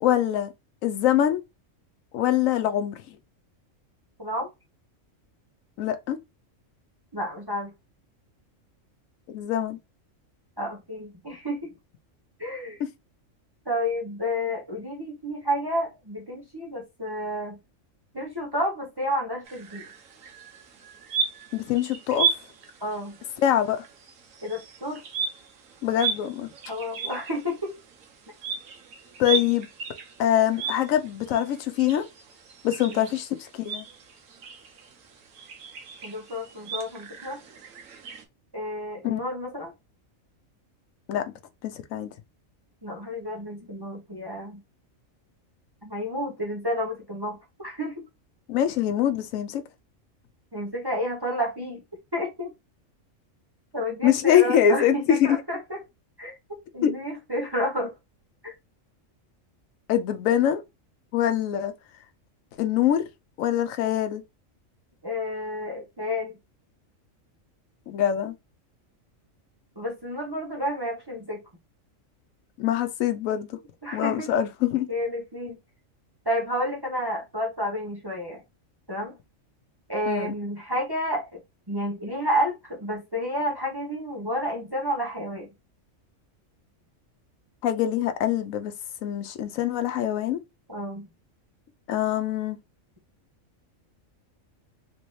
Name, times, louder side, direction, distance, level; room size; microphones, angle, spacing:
voice 1, 0.0-0.5 0.8-1.4 2.1-3.2 5.8-6.2 9.3-9.8 21.5-22.3 23.4-23.8 25.8-26.5 29.2-29.7 30.2-32.1 32.6-33.9 39.0-39.2 41.1-41.2 41.6-42.1 48.5-49.6 54.0-55.4 56.8-56.9 59.9-60.6 61.1-61.7 62.6-63.1 63.4-64.2 67.9-68.3 72.6-73.6 73.9-74.9 80.1-80.3 87.6-88.7 89.0-90.4 91.9-92.6, left 10 dB, 85° left, 1.0 m, -24 dB
voice 2, 7.1-7.7 10.6-11.7 12.4-12.8 13.7-17.6 18.1-19.8 22.8-23.2 24.4-25.0 26.7-27.8 32.8-33.0 36.0-37.4 38.5-39.7 42.8-44.6 45.8-48.0 50.5-51.8 52.1-52.5 53.7-55.8 56.2-57.9 58.4-58.5 65.0-66.4 69.8-71.4 73.8-74.3 74.9-75.6 76.3-78.4 78.9-79.2 79.9-81.4 81.7-85.5 90.7-91.1, equal, 25° right, 0.6 m, -30 dB
sound 1, 19.4-38.2, right 6 dB, 80° right, 1.2 m, -35 dB
3.4 x 2.7 x 3.0 m
omnidirectional pair, 1.4 m